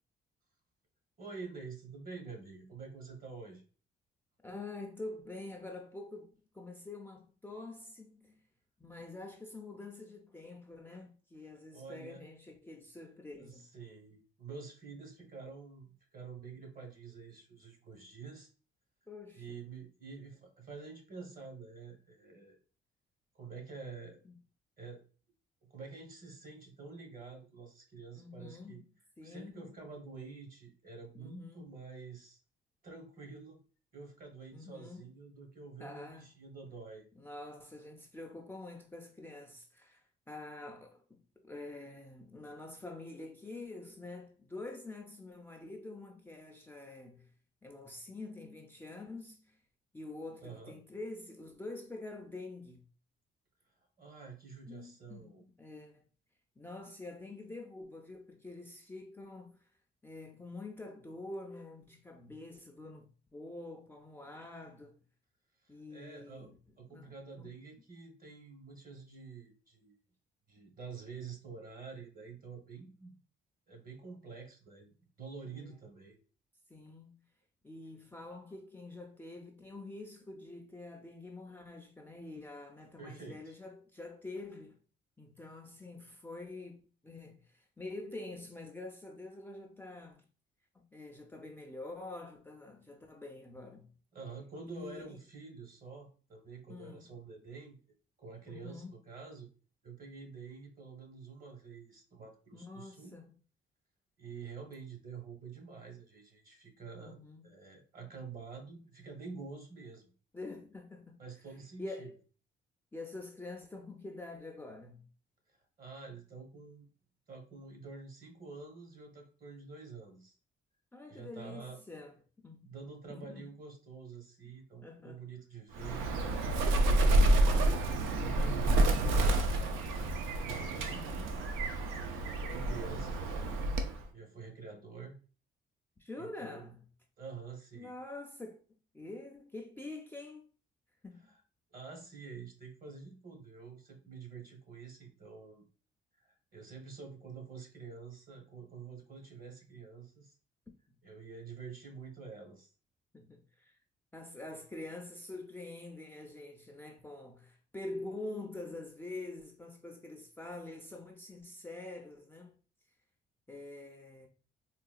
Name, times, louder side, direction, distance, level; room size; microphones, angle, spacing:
voice 1, 1.2-3.6 11.7-12.2 13.4-18.5 19.3-22.6 23.3-24.2 24.8-25.0 25.6-28.8 29.2-32.4 32.8-33.6 33.9-37.0 50.4-50.8 54.0-55.4 65.6-66.5 66.8-69.9 70.5-73.1 73.7-74.9 75.2-76.2 83.0-83.5 94.1-97.8 98.2-99.5 99.8-103.2 104.2-107.2 107.4-110.1 111.2-112.1 115.5-116.9 117.3-120.4 121.1-121.8 122.6-127.4 128.3-130.1 130.4-131.3 132.5-133.5 134.1-135.2 136.2-136.7 137.2-137.9 141.7-145.6 146.2-150.3 151.0-152.7, right 5 dB, 45° right, 1.2 m, -48 dB
voice 2, 4.4-8.4 8.8-13.6 19.1-19.6 24.2-24.4 28.1-29.8 31.1-31.7 34.5-35.1 35.8-36.3 37.2-47.3 47.6-49.6 49.9-52.9 54.7-56.1 56.6-59.7 60.0-65.0 65.7-66.6 66.9-67.5 75.5-75.8 76.7-77.2 77.6-84.8 85.2-90.3 90.7-93.9 94.7-95.2 96.7-97.0 98.5-99.0 102.5-103.3 107.0-107.5 110.3-111.2 111.8-112.2 112.9-115.1 120.9-122.7 123.1-123.5 124.8-125.2 130.7-131.4 136.0-136.8 137.7-138.6 138.9-140.4 141.0-141.3 153.1-153.8 154.1-162.6 163.5-164.3, left 2 dB, 10° left, 0.4 m, -46 dB
Bird, 125.7-134.0, right 1 dB, 90° right, 0.5 m, -29 dB
3.8 x 2.2 x 2.4 m
cardioid pair, 90°, 20 cm